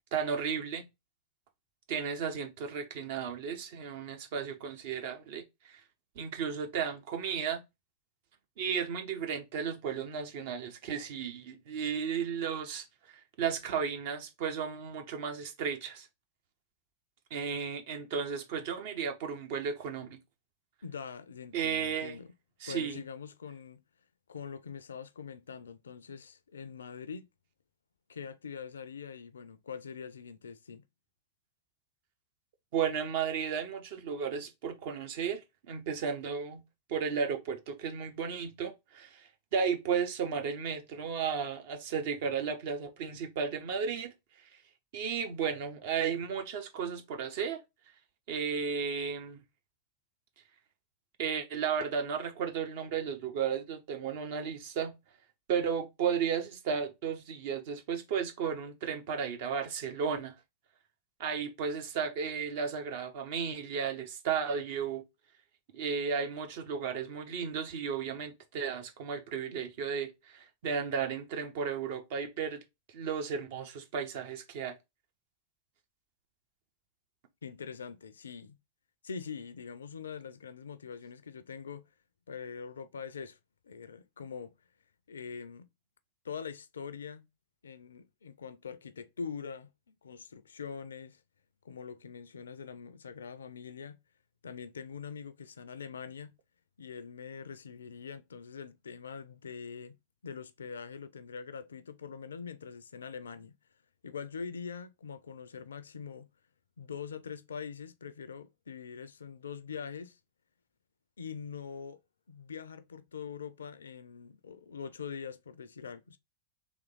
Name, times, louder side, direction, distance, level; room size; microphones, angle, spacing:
voice 1, 0.1-0.9 1.9-5.8 6.2-7.6 8.6-12.9 13.4-16.1 17.3-20.2 21.5-22.2 22.6-23.0 32.7-36.6 36.9-44.1 44.9-47.6 48.3-49.4 51.2-54.9 55.5-60.3 61.2-65.0 65.7-72.6 72.9-74.8, right 6 dB, 50° right, 0.8 m, -34 dB
voice 2, 20.8-22.3 22.7-23.8 24.3-27.3 28.1-30.8 77.4-78.6 79.0-81.9 82.3-83.4 83.6-84.5 85.1-85.7 86.2-87.3 87.6-91.2 91.6-94.0 94.4-96.3 96.8-100.0 100.2-103.5 104.0-106.3 106.8-110.2 111.2-112.0 112.3-116.2, left 6 dB, 70° left, 0.4 m, -43 dB
3.5 x 3.0 x 3.7 m
figure-of-eight pair, 90°, 0 cm